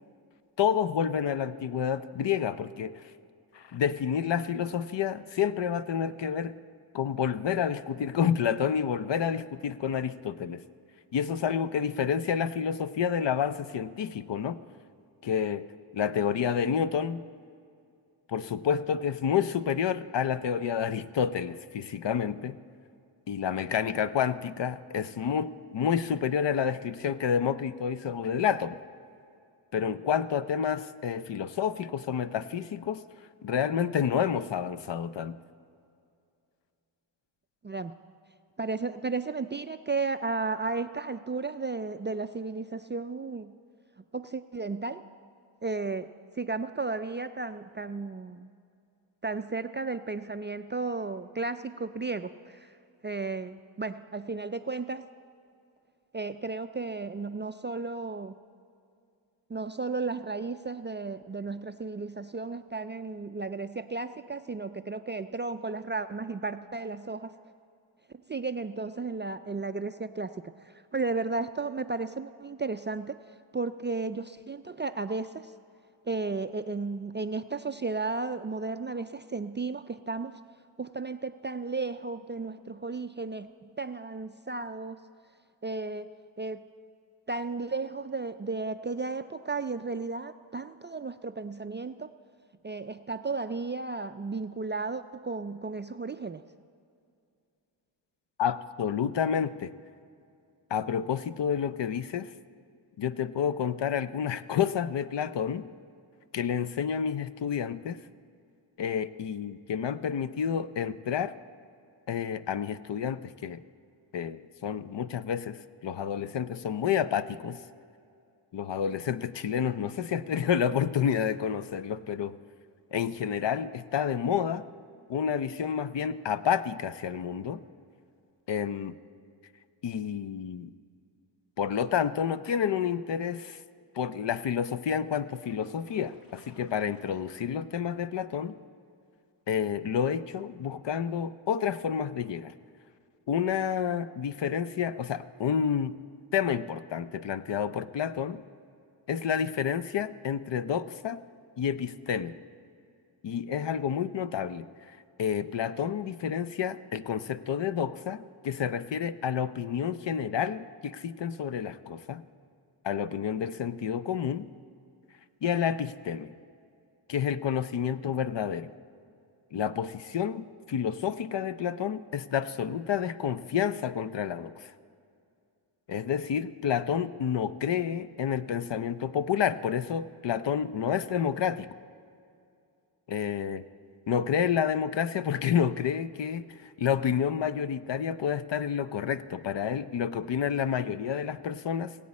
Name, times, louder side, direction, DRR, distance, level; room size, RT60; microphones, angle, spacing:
voice 1, 0.6-3.0 3.5-6.5 6.9-10.6 11.1-14.6 15.2-15.6 15.9-17.2 18.3-22.6 23.3-28.8 29.7-33.0 33.4-35.4 98.4-99.7 100.7-102.3 103.0-105.7 106.3-108.0 108.8-111.3 112.1-113.6 114.1-117.6 118.5-122.4 122.9-124.6 125.1-127.6 128.5-129.0 129.8-130.7 131.6-133.6 133.9-138.6 139.5-142.5 143.3-145.9 146.3-148.4 149.1-151.2 151.6-152.3 153.2-162.2 162.8-164.5 165.4-166.3 167.1-168.7 169.5-174.7 175.9-181.7 183.1-183.6 184.1-191.9, left 8 dB, 60° left, 14 dB, 0.6 m, -29 dB
voice 2, 37.6-38.0 38.6-43.6 44.0-45.0 45.6-46.1 46.4-48.5 49.2-52.7 53.0-55.0 56.1-58.4 59.5-67.3 68.3-73.2 73.5-75.5 76.0-80.4 80.8-85.0 85.6-86.1 86.4-86.6 87.3-92.1 92.6-96.4, right 3 dB, 25° right, 9 dB, 0.3 m, -34 dB
sound 1, 135.3-137.6 137.9-138.0 138.5-138.6 142.3-142.4, equal, 40° left, 1.4 m, -55 dB
21.5 x 8.5 x 4.2 m, 2.4 s
cardioid pair, 50°, 50 cm